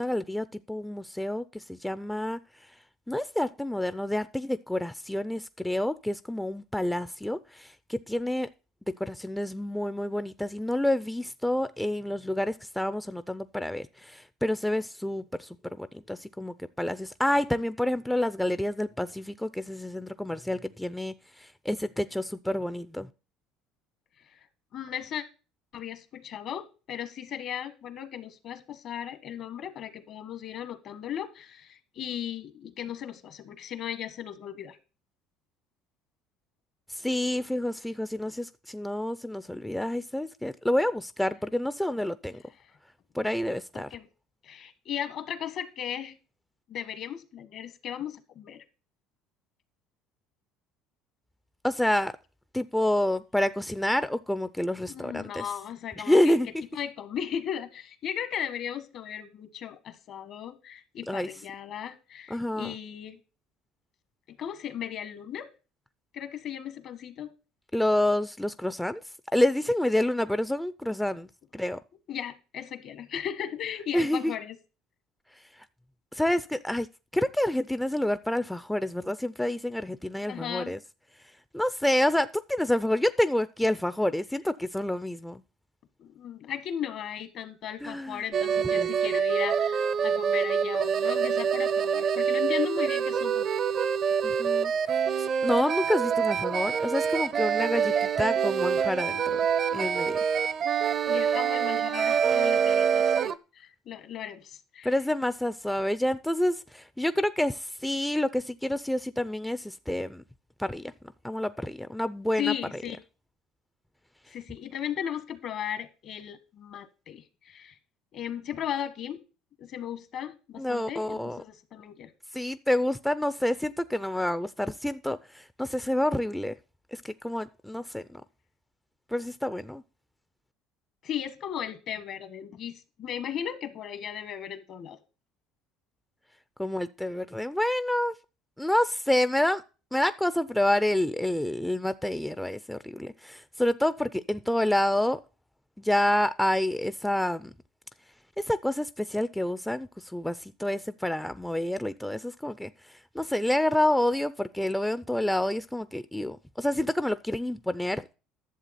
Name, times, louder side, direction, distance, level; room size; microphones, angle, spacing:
voice 1, 0.0-2.4 3.1-8.5 9.0-23.1 36.9-42.4 43.1-43.9 51.6-52.1 52.5-55.5 56.0-56.5 61.1-61.3 62.3-62.8 67.7-69.0 69.3-71.8 73.9-74.3 76.1-76.9 77.1-80.8 81.5-85.4 87.8-88.2 88.6-88.9 94.2-94.7 95.4-99.4 99.7-100.2 104.8-110.2 110.6-110.9 111.2-112.5 120.6-121.4 122.3-126.5 126.9-128.2 129.1-129.8 136.6-138.1 138.6-139.6 139.9-145.2 145.8-147.5 148.4-152.7 153.1-158.1, left 1 dB, 5° left, 0.5 m, -28 dB
voice 2, 24.7-25.2 25.7-34.8 43.7-44.1 44.4-46.2 46.7-48.6 54.9-56.3 56.8-63.2 64.3-65.5 66.1-67.3 72.1-74.6 80.3-80.7 86.0-93.5 101.1-104.9 112.3-113.0 114.3-117.8 118.1-119.2 119.6-122.1 131.0-135.0, left 9 dB, 55° left, 1.3 m, -36 dB
sound 1, 88.3-103.3, right 7 dB, 45° right, 0.6 m, -26 dB
11.0 x 7.1 x 4.2 m
supercardioid pair, 95°, 0 cm